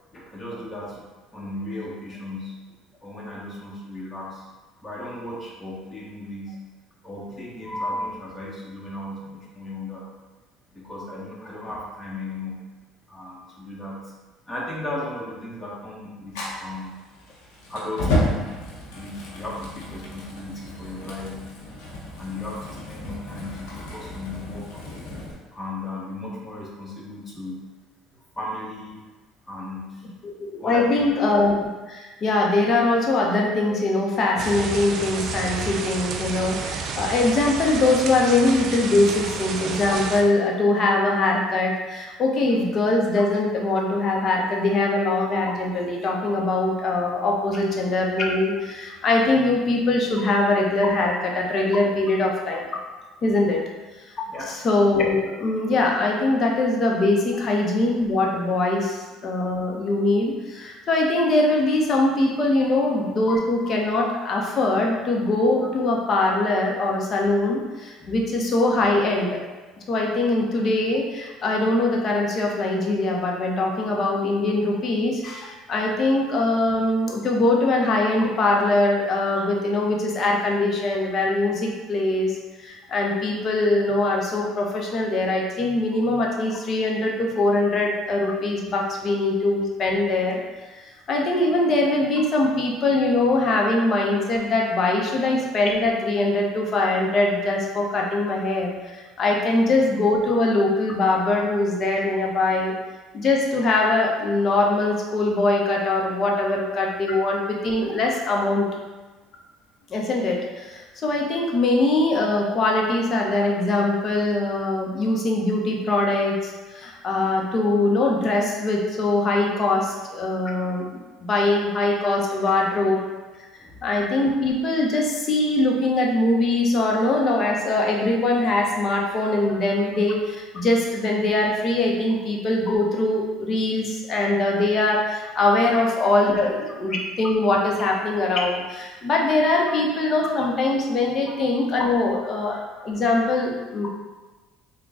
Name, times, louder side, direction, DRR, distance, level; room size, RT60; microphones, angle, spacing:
voice 1, 0.1-1.0 1.3-2.6 3.0-4.5 4.8-6.6 7.0-10.1 10.7-12.6 13.1-14.1 14.5-17.0 17.7-18.5 18.9-21.4 22.1-24.8 25.5-27.6 28.1-29.0 29.5-30.1 30.6-31.0 54.3-54.5 58.8-58.9 62.6-62.7 67.9-68.1 123.5-123.9 129.5-129.6 142.2-142.3, left 2 dB, 20° left, -4 dB, 1.1 m, -35 dB
Fire, 16.3-25.3, left 1 dB, 85° left, 0.8 m, -31 dB
voice 2, 30.2-31.6 31.9-52.7 53.2-53.6 54.6-59.0 59.2-69.4 69.9-90.8 91.1-102.7 103.1-108.7 109.9-120.8 121.2-123.0 123.8-143.9, left 2 dB, 45° left, 0 dB, 0.7 m, -22 dB
sound 1, 34.4-40.2, right 5 dB, 60° right, 0.4 m, -31 dB
3.7 x 2.2 x 3.5 m, 1.2 s
supercardioid pair, 90°, 0 cm